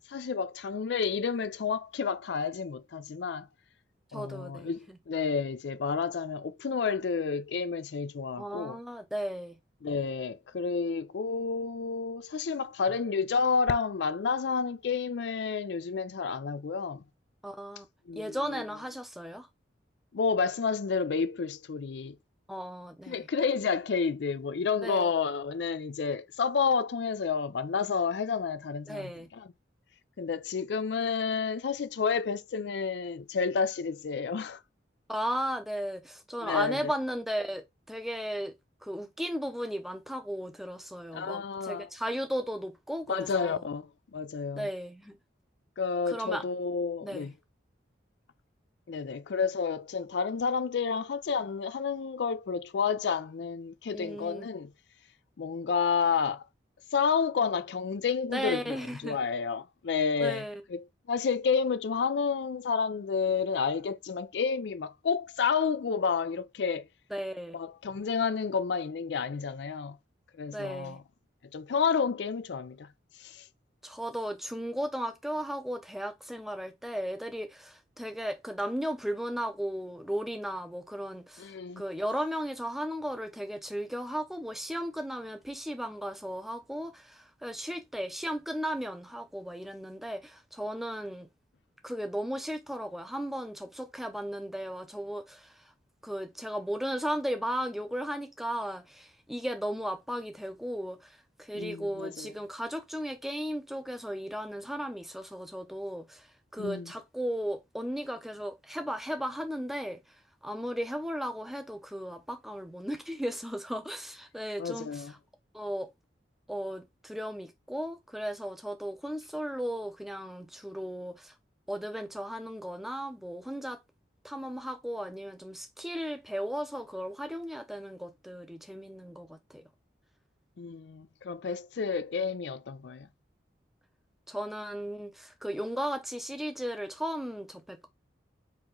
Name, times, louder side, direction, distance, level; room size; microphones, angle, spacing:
voice 1, 0.1-3.5 4.1-8.8 9.8-17.0 18.1-18.6 20.1-22.2 23.1-29.5 30.2-34.6 36.4-36.9 41.1-41.9 43.1-44.7 45.8-47.3 48.9-54.7 55.4-56.4 56.9-60.4 60.7-66.9 67.5-70.0 70.4-71.0 71.5-72.9 73.2-73.5 81.4-81.8 101.5-102.3 106.6-106.9 114.6-115.1 130.6-133.1, left 5 dB, 70° left, 0.4 m, -30 dB
voice 2, 4.1-5.0 8.4-9.6 17.4-17.9 18.2-19.5 22.5-23.3 24.8-25.1 28.9-29.3 35.1-38.5 38.8-43.6 44.5-45.2 46.1-46.4 47.0-47.3 53.9-54.5 58.3-59.2 60.2-60.6 67.1-67.6 70.5-71.0 73.8-91.3 91.8-95.5 96.0-106.3 106.5-110.0 110.4-115.0 115.5-115.9 116.5-121.3 121.7-123.8 124.2-129.6 134.3-137.9, equal, ahead, 0.7 m, -35 dB
4.4 x 2.9 x 3.7 m
head